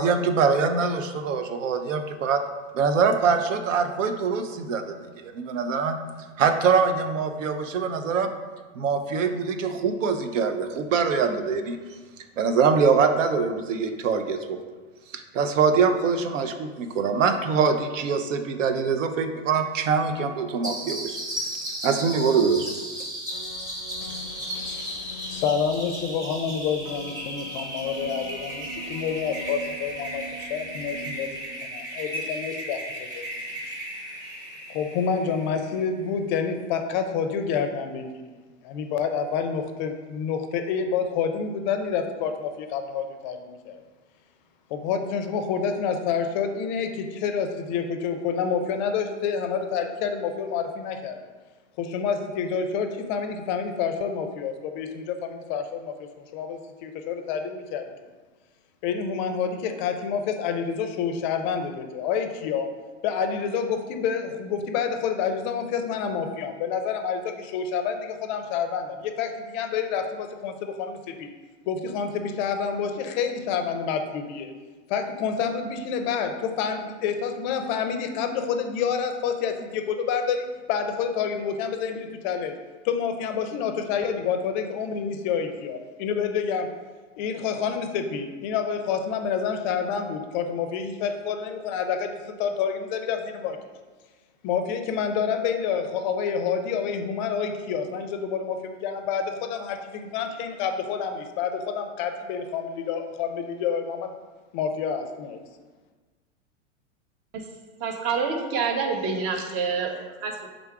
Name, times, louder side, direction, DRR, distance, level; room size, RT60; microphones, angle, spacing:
voice 1, 0.0-2.4 2.7-6.0 6.4-8.3 8.7-11.8 12.4-14.6 15.1-21.2 21.8-22.7, right 5 dB, 80° right, 7 dB, 0.6 m, -23 dB
sound 1, 20.6-35.8, equal, 10° right, 1.0 m, -35 dB
sound 2, 23.3-31.4, right 1 dB, 55° right, 1.1 m, -43 dB
voice 2, 24.0-33.2 34.7-38.4 38.6-43.8 44.7-51.2 51.8-57.9 58.8-62.7 63.0-71.3 71.7-74.5 74.9-82.5 82.8-86.7 87.2-93.6 94.4-104.1 104.5-105.4, left 6 dB, 40° left, 6 dB, 0.4 m, -28 dB
voice 3, 107.8-110.5, right 5 dB, 35° right, 3 dB, 0.6 m, -27 dB
3.8 x 2.4 x 4.6 m, 1.3 s
hypercardioid pair, 125°, 37 cm